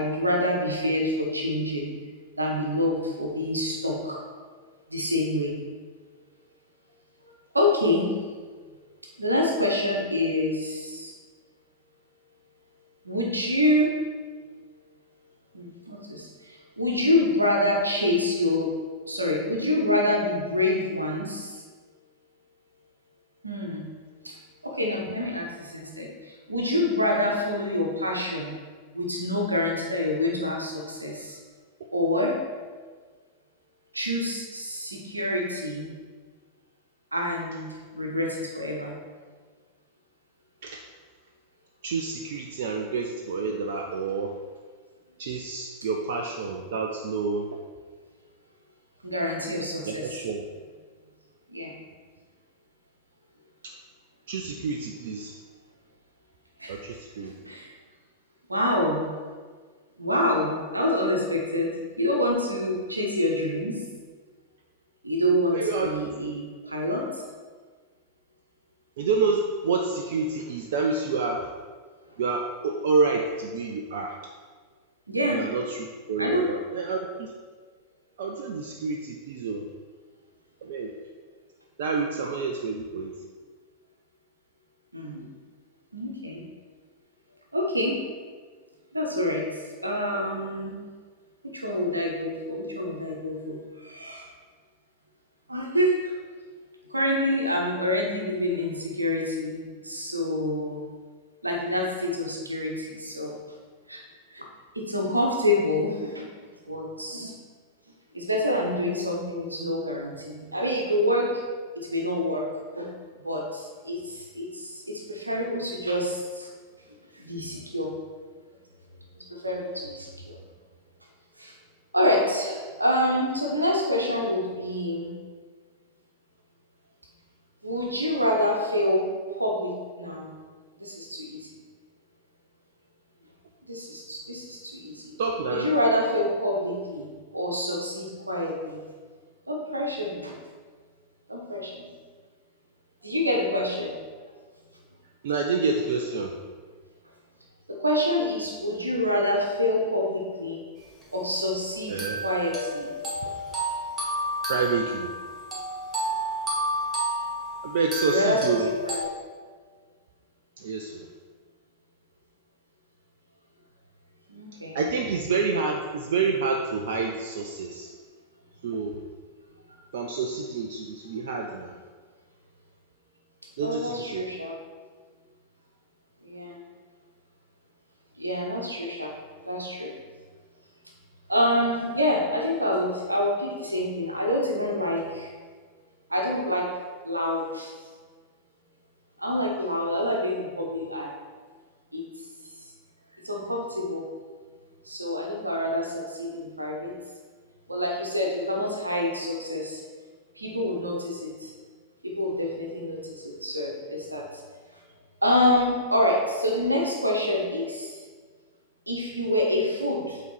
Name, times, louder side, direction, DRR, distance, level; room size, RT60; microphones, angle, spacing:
voice 1, 0.0-1.9 2.3-4.2 4.9-5.6 7.5-8.1 9.2-11.1 13.0-14.0 15.5-18.7 19.1-21.6 23.4-23.9 24.2-24.4 24.6-28.5 28.9-31.4 31.9-32.4 33.9-35.9 37.1-37.7 37.9-38.9 49.0-50.1 51.5-51.7 56.6-56.8 57.2-57.7 58.5-59.1 60.0-63.8 65.0-67.1 75.1-75.4 76.2-76.5 84.9-85.3 85.9-86.4 87.5-88.0 88.9-89.4 89.8-90.7 91.4-94.3 95.5-96.1 96.9-100.8 101.4-103.4 103.9-104.0 104.3-104.5 104.7-106.3 106.7-107.3 108.1-111.4 111.7-112.5 112.7-112.9 113.2-116.5 117.1-117.9 119.2-120.4 121.4-121.5 121.9-125.1 127.6-130.3 130.8-131.5 133.7-135.1 135.5-138.8 139.5-140.4 141.3-141.9 143.0-144.0 147.7-150.6 151.1-152.0 152.2-152.9 158.1-158.4 158.8-159.0 164.3-164.8 173.6-174.6 176.2-176.6 178.2-179.1 179.4-179.9 181.3-185.3 186.1-186.7 187.0-187.7 189.2-191.1 191.9-192.0 192.6-192.7 193.2-194.1 194.8-196.9 197.7-199.8 200.4-201.5 202.0-204.2 205.2-208.0 208.9-210.2, left 1 dB, 85° right, 0 dB, 1.1 m, -27 dB
voice 2, 41.8-44.3 45.2-47.6 49.8-50.4 54.3-55.3 56.7-57.3 65.5-65.9 69.0-71.4 72.2-74.1 75.3-75.8 76.1-77.3 78.2-79.6 80.6-80.9 81.8-83.1 135.2-135.7 145.2-146.3 151.9-152.2 153.2-153.6 154.5-155.1 157.6-158.7 160.6-161.1 164.7-167.9 168.6-169.0 169.9-171.8 173.6-174.2, right 4 dB, 55° right, 2 dB, 0.5 m, -28 dB
sound 1, 151.0-151.1 152.0-159.0, right 1 dB, 15° right, 2.0 m, -31 dB
8.2 x 3.9 x 4.4 m, 1.5 s
figure-of-eight pair, 90°, 0 cm